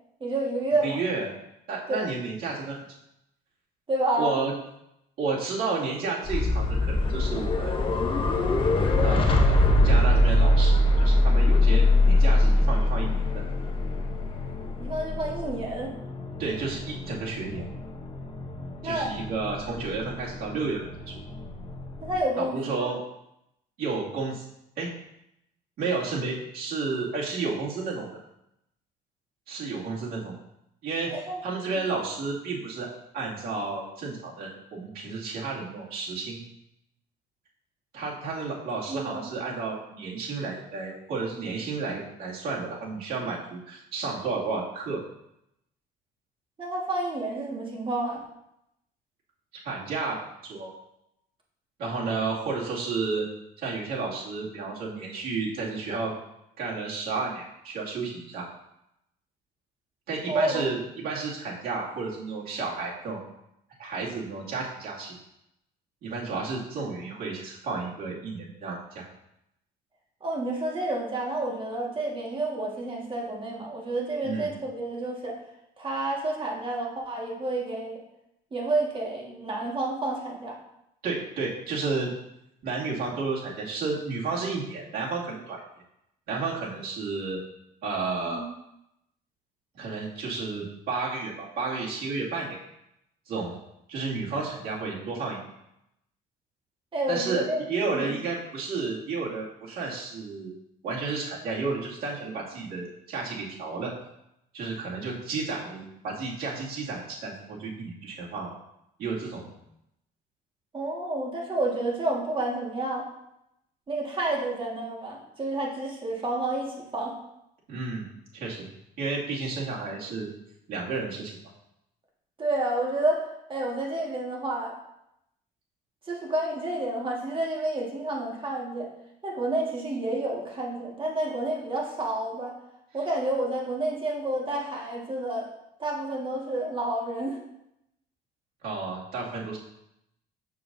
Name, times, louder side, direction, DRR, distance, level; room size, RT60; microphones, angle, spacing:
voice 1, 0.2-1.0 1.9-2.1 3.9-4.3 14.8-15.9 18.8-19.1 22.0-22.9 31.1-31.4 31.7-32.0 38.9-39.3 46.6-48.2 60.3-60.7 70.2-75.4 75.8-78.0 78.5-80.6 88.3-88.5 96.9-97.6 97.9-98.1 110.7-113.1 113.9-117.1 122.4-124.8 126.1-128.9 129.2-132.5 132.9-135.5 135.8-137.4, right 2 dB, 30° right, -2 dB, 1.7 m, -29 dB
voice 2, 0.8-1.3 1.7-2.8 4.2-4.5 5.2-7.8 9.0-13.4 16.4-17.7 18.8-20.8 21.1-21.2 22.4-23.0 23.8-24.5 24.8-24.9 25.8-28.2 29.5-30.3 30.8-31.1 31.4-32.9 33.1-36.4 37.9-45.0 49.6-50.2 50.4-50.7 51.8-53.3 53.6-56.1 56.6-58.5 60.1-63.2 63.8-65.1 66.0-69.0 74.2-74.4 81.0-82.1 82.6-85.6 86.3-87.4 87.8-88.4 89.8-92.6 93.3-93.6 93.9-95.4 97.1-100.5 100.8-103.9 104.5-107.3 107.6-108.5 109.0-109.5 117.7-118.0 118.3-118.7 119.0-120.3 120.7-121.3 138.6-139.6, right 4 dB, 65° right, -6 dB, 2.4 m, -32 dB
sound 1, 6.3-22.2, left 1 dB, 30° left, 0.9 m, -23 dB
6.9 x 6.5 x 2.7 m, 0.82 s
cardioid pair, 110°, 17 cm